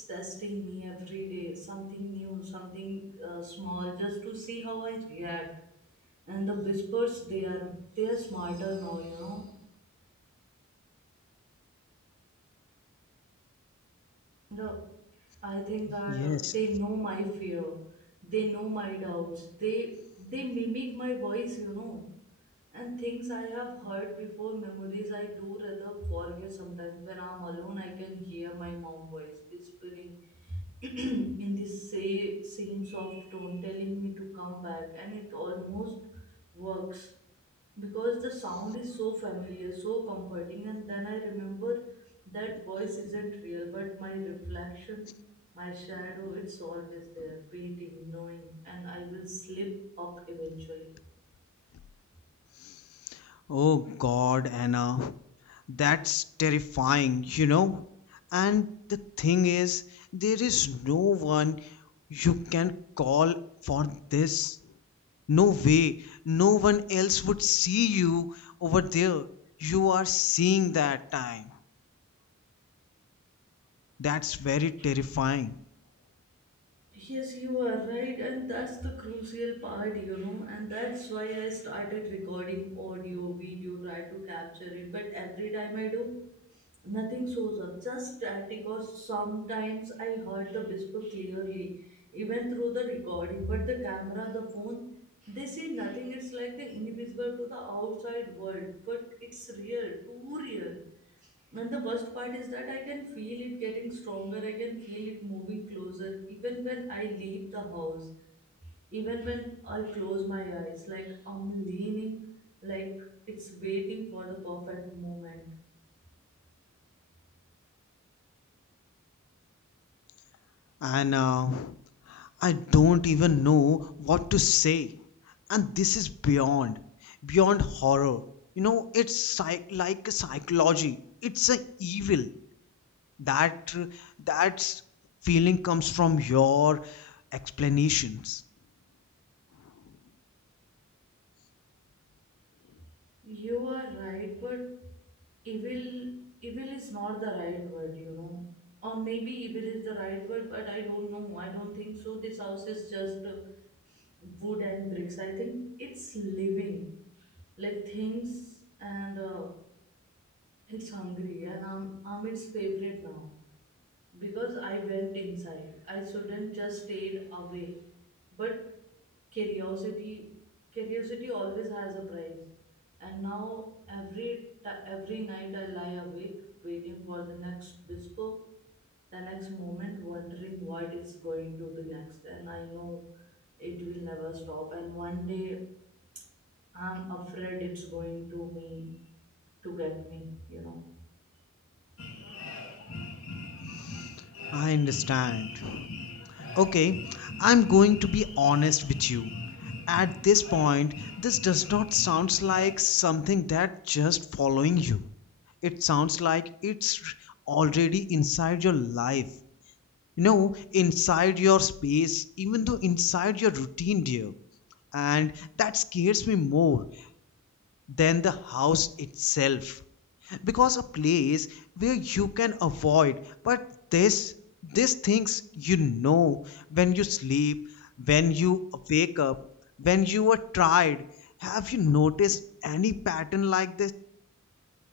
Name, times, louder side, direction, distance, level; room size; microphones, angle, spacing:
voice 1, 0.0-5.5 6.3-9.5 14.5-14.9 15.4-17.8 18.2-22.1 22.7-29.3 29.8-30.2 30.5-36.0 36.5-37.1 37.8-41.9 42.3-45.1 45.5-50.9 74.8-75.0 76.9-86.3 86.8-94.9 95.2-100.8 101.5-108.1 108.9-112.3 112.6-115.5 143.2-144.8 145.4-148.5 148.8-153.5 154.2-156.9 157.6-159.6 160.7-163.3 164.1-167.8 168.3-168.7 169.3-170.3 170.7-172.4 173.0-178.4 179.1-183.0 183.6-185.7 186.7-189.0 189.6-190.8, right 1 dB, 40° right, 2.4 m, -36 dB
voice 2, 16.1-16.5 53.5-55.1 55.7-57.8 58.3-58.7 59.2-59.8 60.1-61.6 62.1-63.4 63.6-64.6 65.3-65.9 66.3-68.3 68.6-69.3 69.6-71.5 74.0-75.6 120.8-121.7 122.1-124.9 125.5-126.8 127.2-128.2 128.6-131.0 131.2-132.3 133.2-134.8 135.2-137.1 137.6-138.4 194.5-195.9 196.6-199.3 199.9-205.1 205.6-207.1 207.5-209.3 210.2-214.3 214.9-216.8 218.0-219.8 220.3-223.2 223.4-223.6 223.9-224.3 224.6-227.6 228.0-228.6 228.9-229.4 229.8-231.0 231.4-233.9, left 8 dB, 85° left, 0.3 m, -25 dB
sound 1, 192.0-202.7, left 2 dB, 70° left, 1.2 m, -41 dB
7.8 x 4.5 x 3.5 m
head